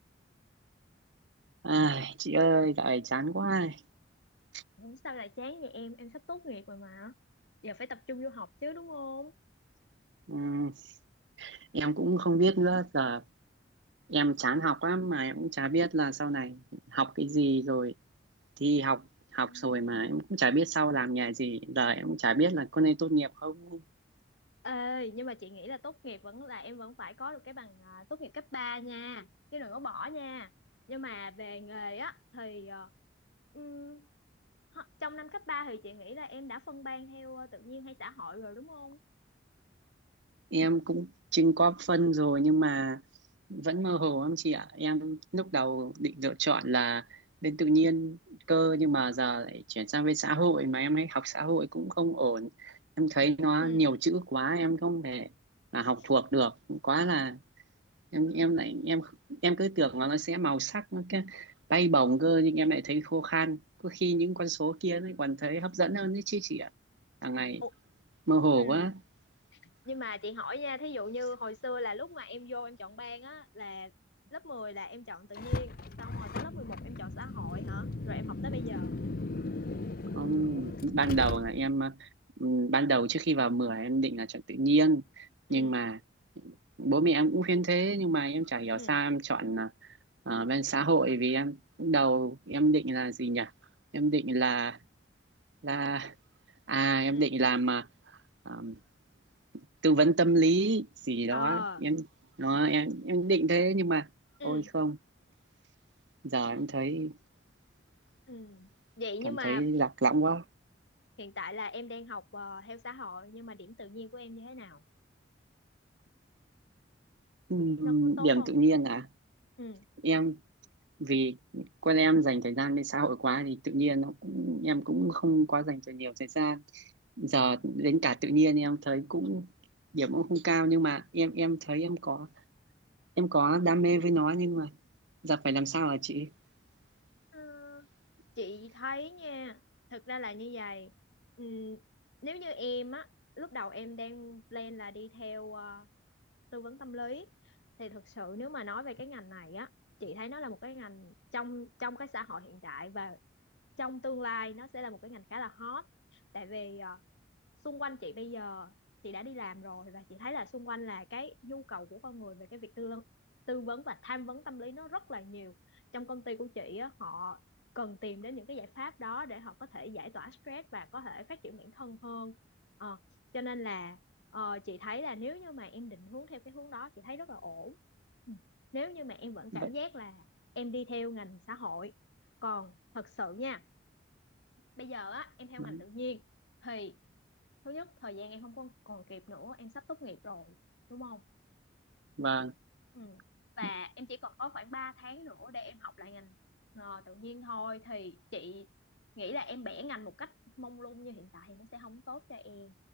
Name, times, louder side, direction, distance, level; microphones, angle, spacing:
voice 1, 1.6-3.8 10.3-10.7 11.4-13.2 14.1-17.9 18.6-19.0 19.3-23.8 40.5-43.0 43.5-47.0 47.4-55.3 55.7-57.4 58.1-66.7 67.2-67.6 68.3-68.9 80.1-82.1 82.4-86.0 86.4-89.7 90.3-93.5 93.9-94.8 95.6-96.1 96.7-97.9 98.4-98.8 99.8-102.0 102.4-104.1 104.4-105.0 106.2-107.1 109.2-110.4 117.5-119.1 120.0-120.4 121.0-126.8 127.2-129.5 129.9-132.3 133.2-134.7 135.2-136.3 179.6-179.7 185.6-185.8 192.2-192.5, right 3 dB, 85° right, 1.4 m, -28 dB
voice 2, 4.8-7.1 7.6-9.3 19.5-20.0 24.6-30.5 30.9-32.9 33.5-34.1 34.7-39.0 53.6-54.0 67.6-67.7 68.6-68.9 69.8-73.9 74.3-78.9 85.5-85.8 88.7-89.0 97.1-97.3 101.3-101.8 104.4-104.7 108.3-108.7 109.0-109.7 111.2-114.8 117.8-118.6 119.6-119.8 127.4-127.6 137.3-137.9 138.4-139.6 139.9-140.9 141.4-141.8 142.2-143.1 143.4-145.9 146.5-147.3 147.8-149.7 150.0-153.2 153.8-155.9 156.3-157.0 157.6-158.7 159.0-163.0 163.5-165.6 165.9-167.4 167.7-172.4 172.8-173.0 173.3-174.0 174.3-177.8 178.3-178.4 178.7-180.3 180.5-181.9 182.4-183.6 184.8-186.2 186.6-187.0 187.6-190.6 190.9-191.2 192.9-193.2 193.6-196.4 196.7-198.7 199.2-202.7, left 3 dB, 80° left, 3.1 m, -40 dB
Car, 75.3-81.9, left 2 dB, 55° left, 0.8 m, -37 dB
head